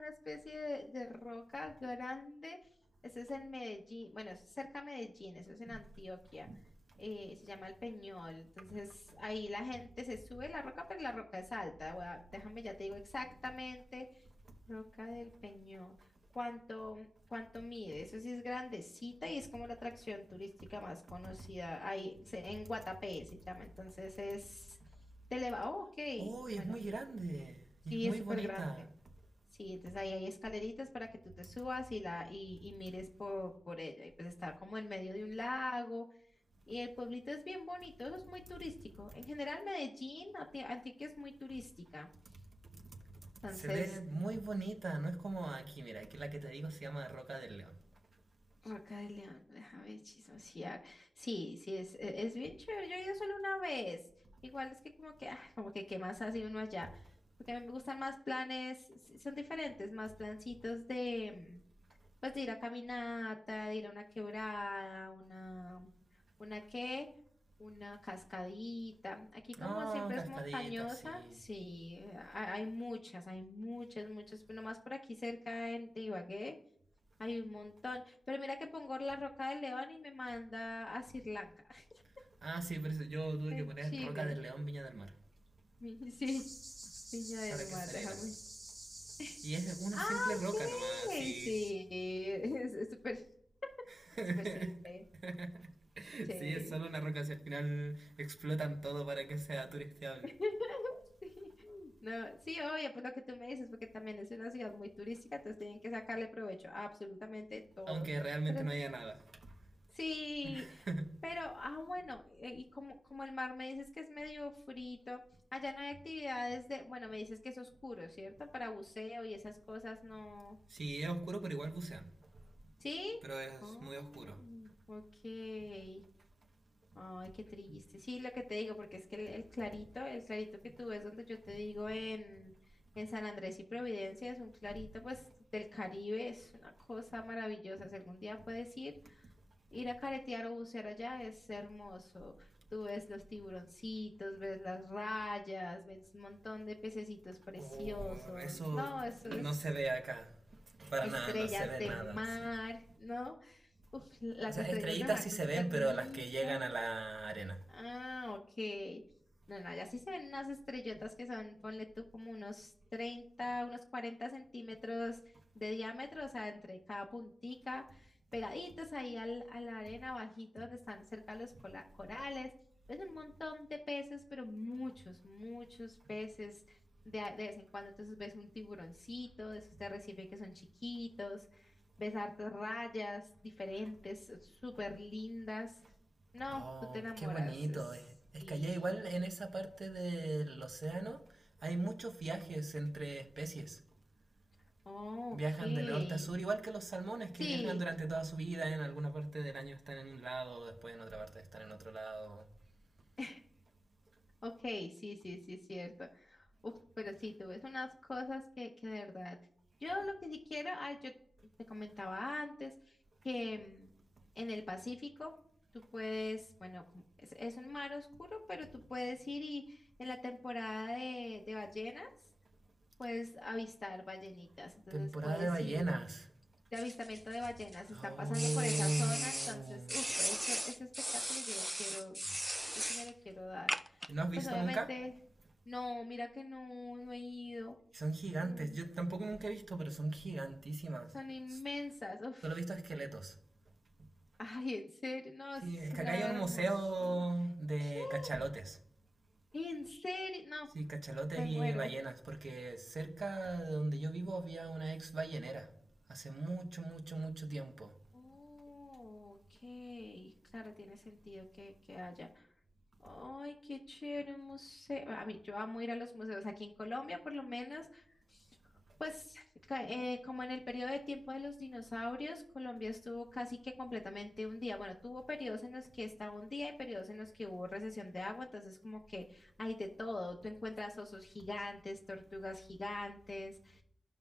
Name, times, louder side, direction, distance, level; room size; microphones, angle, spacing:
voice 1, 0.0-2.6 3.1-6.5 7.0-14.2 14.7-15.9 16.3-24.8 25.3-26.8 27.9-28.9 29.6-31.1 31.4-36.0 36.7-42.1 43.4-43.9 48.6-54.0 54.4-57.1 57.5-61.6 62.2-65.9 66.4-67.1 67.6-76.5 77.2-81.8 83.5-84.4 85.8-86.5 87.1-88.4 89.2-89.4 89.9-93.2 94.4-95.0 96.3-96.7 100.2-101.0 101.2-108.1 108.5-108.7 109.9-110.9 111.2-115.2 115.5-120.6 122.8-123.2 123.6-126.0 126.9-130.5 130.8-132.5 133.0-135.2 135.5-139.3 139.7-149.4 151.0-155.2 155.7-156.6 157.7-159.0 159.5-165.2 165.5-172.5 172.9-176.8 177.1-181.7 182.0-185.7 186.3-186.6 186.9-187.8 188.4-188.9 194.9-196.3 197.4-197.8 203.2-203.4 204.4-209.4 209.8-211.1 211.7-213.0 213.2-213.9 214.3-215.3 215.7-222.1 223.0-225.8 226.7-232.2 232.8-234.0 234.4-235.1 235.7-237.8 238.4-238.8 241.1-242.5 244.4-245.6 245.9-246.7 247.8-248.3 249.5-250.7 251.4-251.9 258.1-262.5 263.0-268.5 269.0-283.8, left 2 dB, 45° left, 0.8 m, -43 dB
voice 2, 26.2-28.8 42.7-43.0 43.5-47.7 69.6-71.4 82.4-85.1 87.5-88.2 89.4-91.5 94.2-94.7 95.2-95.7 96.0-100.3 107.9-109.2 110.4-111.1 120.7-122.1 123.2-124.4 127.7-127.8 131.5-131.6 147.6-148.9 149.2-150.3 150.8-152.2 154.5-157.6 186.5-193.8 195.3-202.4 224.9-226.3 227.9-229.9 234.1-234.9 237.9-241.1 241.5-241.6 242.4-243.3 245.6-248.8 250.7-255.7 256.1-257.9, right 2 dB, 65° right, 0.9 m, -39 dB
sound 1, 86.2-91.7, right 1 dB, 30° right, 1.4 m, -50 dB
sound 2, 226.8-227.8 228.3-229.6 229.9-233.1 233.7-234.1, equal, 5° right, 0.4 m, -37 dB
16.0 x 5.5 x 2.3 m
wide cardioid pair, 100°, 0 cm